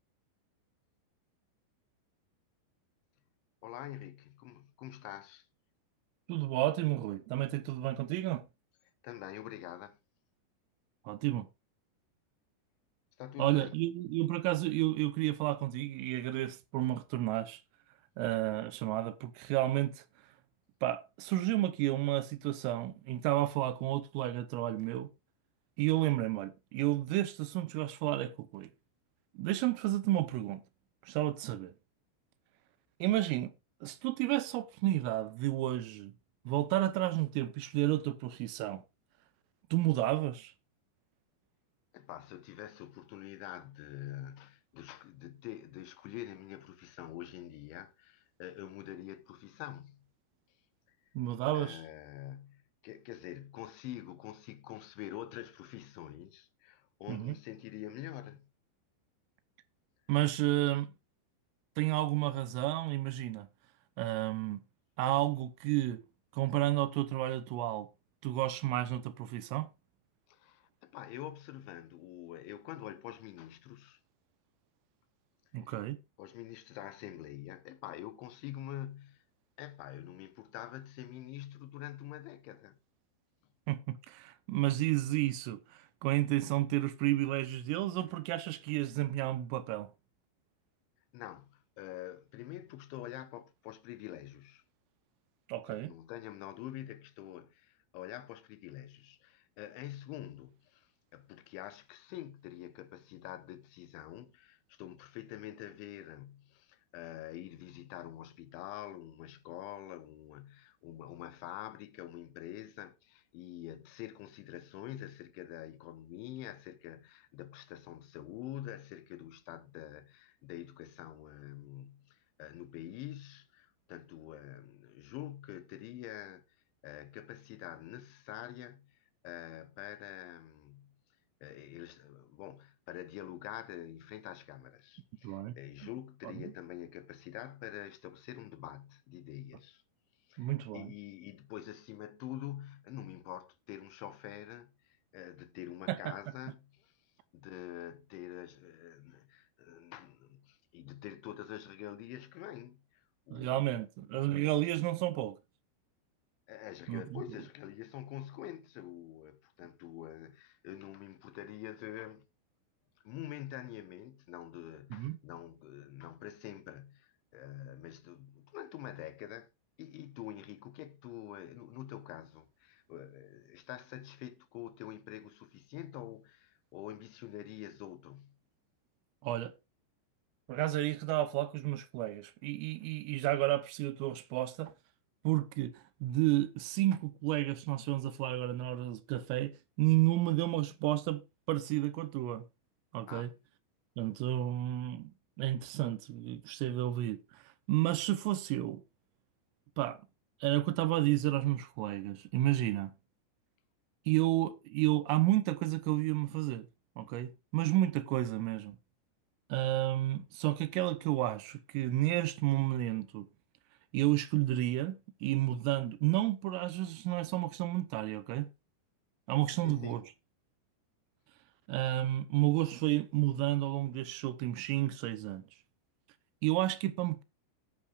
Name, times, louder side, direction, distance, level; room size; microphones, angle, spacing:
voice 1, 3.6-5.5 9.0-10.0 13.2-13.8 41.9-50.1 51.5-58.5 70.3-74.0 76.2-79.2 79.6-82.8 91.1-94.6 95.7-126.4 126.8-129.0 129.2-131.0 131.4-139.8 140.3-146.9 147.3-152.8 153.3-153.7 156.5-162.3 163.0-169.5 169.8-178.4 193.1-193.3 219.6-220.0, left 13 dB, 75° left, 3.1 m, -46 dB
voice 2, 6.3-8.5 11.1-11.5 13.4-17.6 18.2-20.0 20.8-25.1 25.8-28.7 29.4-30.6 31.0-31.7 33.0-33.5 33.8-36.1 36.5-38.8 39.7-40.5 51.2-51.8 57.1-57.4 60.1-60.9 61.8-63.5 64.0-64.6 65.0-66.0 66.3-67.9 68.2-69.7 75.5-76.0 83.7-85.6 86.0-89.9 95.5-95.9 135.2-135.6 136.3-136.5 140.4-140.9 145.9-146.1 153.3-155.4 156.9-157.2 164.9-165.2 179.2-179.5 180.5-184.7 185.3-191.2 191.5-192.4 192.9-193.3 194.0-197.4 197.7-198.8 199.8-200.0 200.4-202.9 204.1-206.7 207.0-208.8 209.5-213.3 213.9-218.5 219.3-220.0 221.7-225.4 226.4-227.2, right 16 dB, 85° right, 3.5 m, -31 dB
16.0 x 8.7 x 2.5 m
omnidirectional pair, 5.8 m